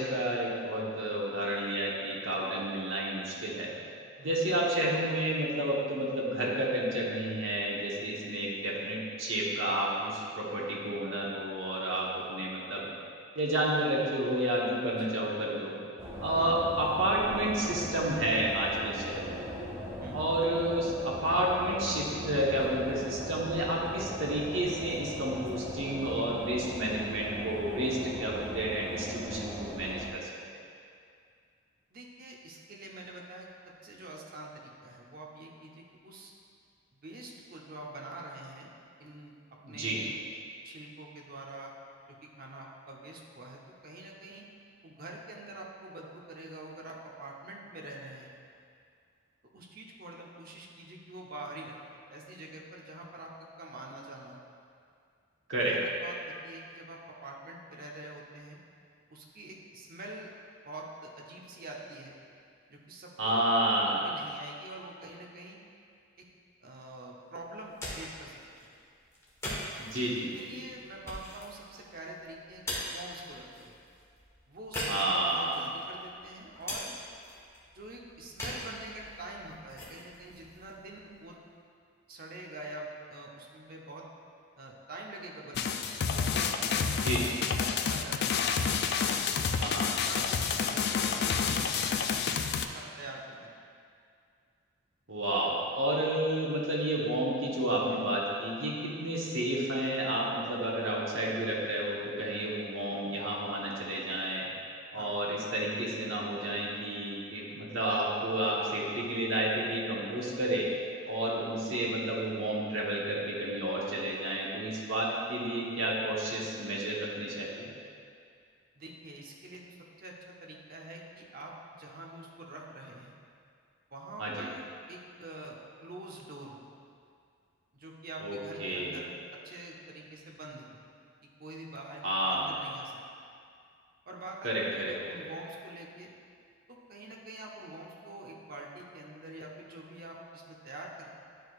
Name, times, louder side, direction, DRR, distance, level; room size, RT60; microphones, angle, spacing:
voice 1, 0.0-3.7 4.2-12.9 13.3-15.8 16.2-19.6 20.1-30.3 39.6-40.0 55.5-55.7 63.2-64.1 69.8-70.6 74.9-75.6 87.0-87.2 89.6-90.0 95.1-104.5 104.9-110.7 111.0-117.7 124.2-124.5 128.2-129.0 132.0-132.5 134.4-134.9, right 1 dB, 80° right, -3 dB, 1.2 m, -31 dB
voice 2, 4.2-4.5 15.0-15.1 16.4-16.6 20.0-20.2 31.9-36.3 37.0-38.7 39.0-39.3 39.7-40.2 40.6-41.7 42.1-44.5 44.8-48.4 49.5-51.8 52.1-53.3 53.6-54.4 55.6-58.6 59.1-60.3 60.6-62.1 62.7-63.5 63.8-65.6 66.2-66.3 66.6-68.4 70.3-73.7 74.5-75.0 75.3-76.9 77.7-81.4 82.1-84.1 84.6-88.5 89.1-92.2 92.7-93.5 105.0-105.1 118.7-123.2 123.9-124.6 124.9-126.7 127.7-130.8 131.4-132.0 132.3-133.0 134.0-136.1 136.7-141.1, right 2 dB, 50° right, -1 dB, 0.8 m, -46 dB
sound 1, 16.0-30.1, equal, 15° right, 0.7 m, -39 dB
sound 2, 67.5-81.5, left 1 dB, 15° left, 1.2 m, -42 dB
sound 3, 85.5-92.6, left 6 dB, 55° left, 0.3 m, -29 dB
10.0 x 4.6 x 2.4 m, 2.3 s
head